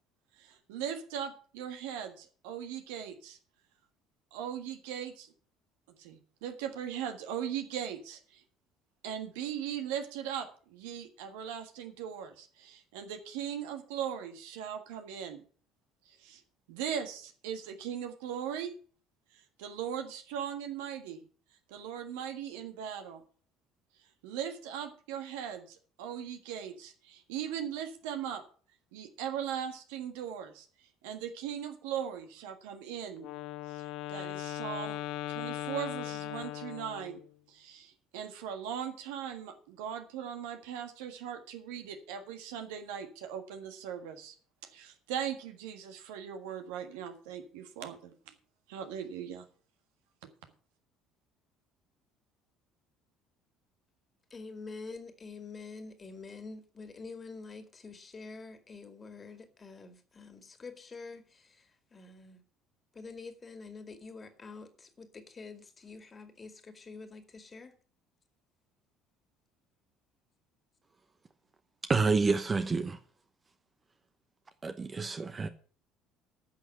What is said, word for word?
Lift up your heads, O ye gates. O ye gates, let's see. Lift up your heads, O ye gates, and be ye lifted up, ye everlasting doors, and the King of glory shall come in. This is the King of glory, the Lord strong and mighty, the Lord mighty in battle. Lift up your heads, O ye gates, even lift them up, ye everlasting doors, and the King of glory shall come in. That is Psalm twenty-four, verses one through nine. And for a long time, God put on my pastor's heart to read it every Sunday night to open the service. Thank you, Jesus, for your word right now. Thank you, Father. Hallelujah. Amen, amen, amen. Would anyone like to share a word of um, scripture? Uh, Brother Nathan, I know that you are out with the kids. Do you have a scripture you would like to share? Uh, yes, I do. Uh, yes, I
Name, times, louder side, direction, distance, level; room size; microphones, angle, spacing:
voice 1, 0.4-3.4 4.3-5.3 6.0-8.4 9.0-15.4 16.0-16.4 16.7-18.7 19.6-21.2 21.7-23.2 24.2-28.4 28.9-30.7 31.0-33.3 33.7-35.0 35.3-37.2 37.5-44.3 44.7-48.3 48.7-49.5 50.2-50.3, right 9 dB, 75° right, 1.6 m, -39 dB
Wind instrument woodwind instrument, 33.2-37.3, left 13 dB, 65° left, 0.9 m, -39 dB
voice 2, 54.3-62.4 62.9-67.8, left 4 dB, 30° left, 2.2 m, -47 dB
voice 3, 71.8-73.0 74.6-75.5, right 4 dB, 30° right, 0.9 m, -28 dB
10.5 x 6.2 x 7.9 m
hypercardioid pair, 65°, 0 cm